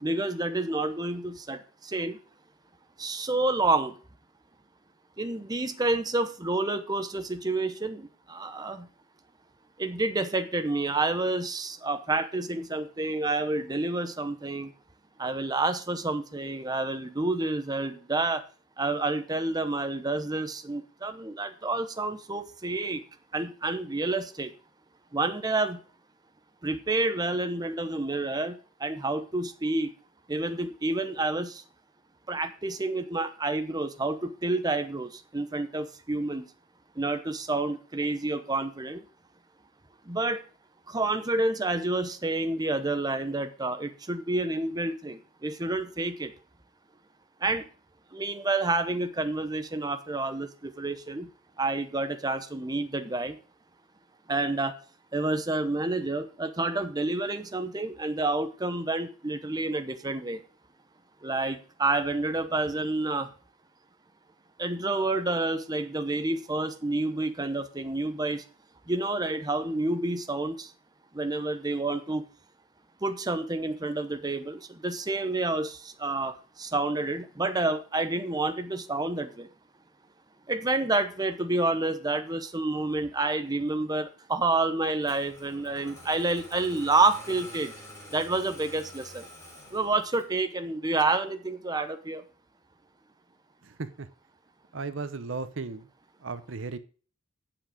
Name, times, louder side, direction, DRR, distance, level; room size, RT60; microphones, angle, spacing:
voice 1, 0.0-2.2 3.0-3.9 5.2-8.9 9.8-14.7 15.2-18.4 18.8-23.0 23.3-24.5 25.1-25.8 26.6-29.9 30.3-31.6 32.3-36.4 37.0-39.0 40.1-40.4 40.9-46.3 47.4-47.6 48.1-51.3 51.6-53.4 54.3-54.7 55.1-60.4 61.2-63.3 64.6-68.4 68.9-70.7 71.1-72.2 73.0-79.5 80.5-87.7 88.1-89.3 89.7-92.2, right 2 dB, 20° right, 9 dB, 0.8 m, -29 dB
Engine starting, 85.0-90.4, left 1 dB, 15° left, 5.2 m, -47 dB
voice 2, 93.6-94.1 94.7-95.9 96.2-96.8, right 4 dB, 65° right, 13 dB, 0.7 m, -35 dB
8.7 x 7.4 x 5.0 m, 0.39 s
head